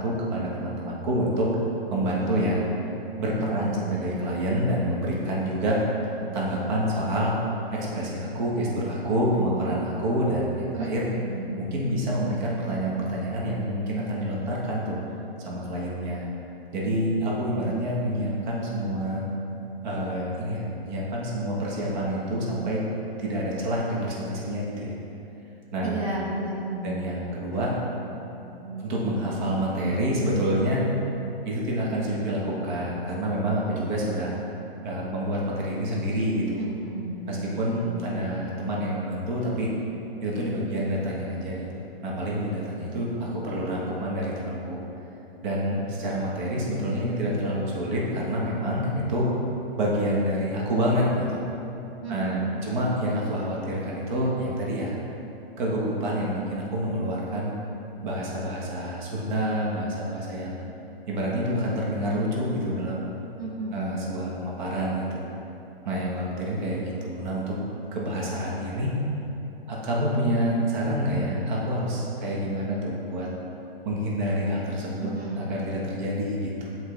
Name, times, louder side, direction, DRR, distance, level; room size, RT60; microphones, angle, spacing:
voice 1, 0.0-1.5 1.9-2.6 3.2-5.8 6.3-7.3 7.7-11.1 11.6-15.0 15.4-16.3 16.7-19.2 19.8-22.8 23.2-24.9 25.7-26.1 26.8-27.7 28.8-30.8 31.4-34.4 34.8-36.6 37.3-39.7 40.2-41.7 42.0-44.8 45.4-49.3 49.8-51.4 52.1-54.9 55.6-57.5 58.0-60.5 61.1-63.1 63.7-65.2 65.8-67.5 67.9-68.9 69.7-73.3 73.8-75.1 75.4-76.7, equal, 50° right, -4 dB, 1.5 m, -27 dB
voice 2, 3.4-4.3 10.7-11.5 25.8-27.7 28.0-28.2 28.4-28.9 36.6-37.2 37.7-38.0 52.0-52.6 63.4-63.8 75.0-75.4, right 2 dB, 80° right, -4 dB, 1.4 m, -34 dB
8.0 x 4.6 x 3.4 m, 3.0 s
hypercardioid pair, 125°, 30 cm